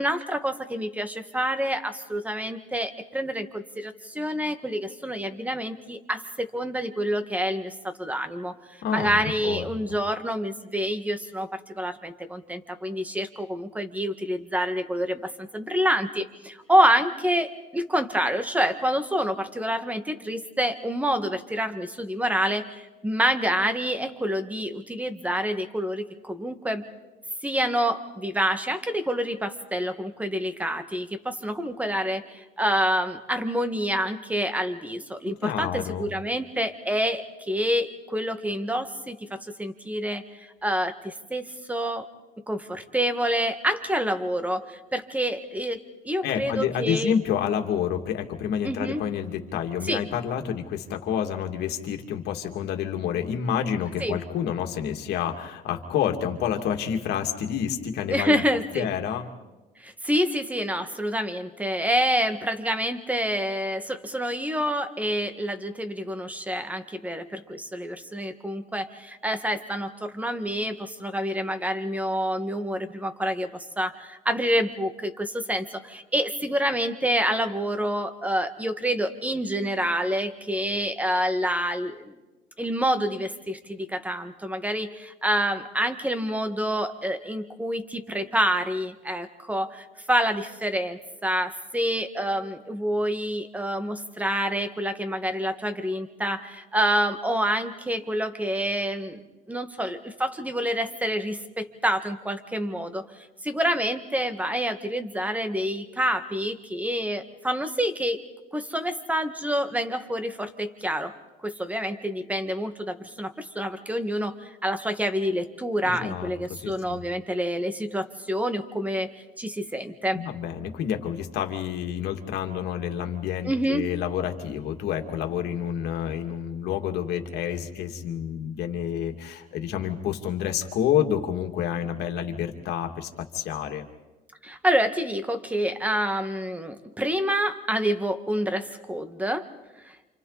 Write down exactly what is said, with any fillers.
Un'altra cosa che mi piace fare assolutamente è prendere in considerazione quelli che sono gli abbinamenti a seconda di quello che è il mio stato d'animo. Oh. Magari un giorno mi sveglio e sono particolarmente contenta, quindi cerco comunque di utilizzare dei colori abbastanza brillanti, o anche il contrario, cioè quando sono particolarmente triste un modo per tirarmi su di morale magari è quello di utilizzare dei colori che comunque siano vivaci, anche dei colori pastello comunque delicati, che possono comunque dare, uhm, armonia anche al viso. L'importante Chiaro. sicuramente è che quello che indossi ti faccia sentire, uhm, te stesso, confortevole, anche al lavoro, perché, ehm, io Ecco, ad credo e ad che esempio a lavoro, pri ecco, prima di entrare poi nel Mh-mh. dettaglio, mi hai Sì. parlato di questa cosa, no, di vestirti un po' a seconda dell'umore. Immagino che Sì. qualcuno, no, se ne sia accorto, è un po' la tua cifra stilistica, ne vai Sì. fiera? Sì, sì, sì, no, assolutamente. È praticamente so sono io e la gente mi riconosce anche per per questo. Le persone che comunque, ehm, sai, stanno attorno a me possono capire magari il mio il mio umore prima ancora che io possa aprire bocca in questo senso. E sicuramente al lavoro, uhm, io credo in generale che, uhm, la l il modo di vestirti dica tanto, magari, uhm, anche il modo, uhm, in cui ti prepari, ecco, fa la differenza. Se, uhm, vuoi, uhm, mostrare quella che è magari la tua grinta, uhm, o anche quello che non so, il il fatto di voler essere rispettato in qualche modo, sicuramente vai a utilizzare dei capi che fanno sì che questo messaggio venga fuori forte e chiaro. Questo ovviamente dipende molto da persona a persona, perché ognuno ha la sua chiave di lettura in quelle che Esatto, sì, sono sì. ovviamente le le situazioni o come ci si Va sente. bene, quindi ecco mi stavi inoltrando, no, nell'ambiente Mh-mh. lavorativo. Tu ecco lavori in un in un luogo dove è es es mhmm, viene, ehm, diciamo imposto un dress code o comunque hai una bella libertà per spaziare? Allora ti dico che, uhm, prima avevo un dress code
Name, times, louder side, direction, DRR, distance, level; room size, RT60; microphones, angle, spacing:
voice 1, 0.0-26.8 27.4-42.1 42.5-47.1 48.6-49.0 49.8-50.0 54.0-54.2 58.1-58.9 59.8-82.2 82.6-99.2 99.5-108.2 108.5-111.1 111.4-119.1 119.4-120.2 123.4-123.8 134.4-139.5 139.8-140.0, equal, 10° right, 8 dB, 1.8 m, -27 dB
voice 2, 8.8-10.0 35.4-36.1 46.2-58.4 58.7-59.2 115.8-117.0 120.1-133.9, left 9 dB, 75° left, 4 dB, 2.3 m, -29 dB
29.0 x 27.0 x 4.1 m, 1.1 s
cardioid pair, 110°, 17 cm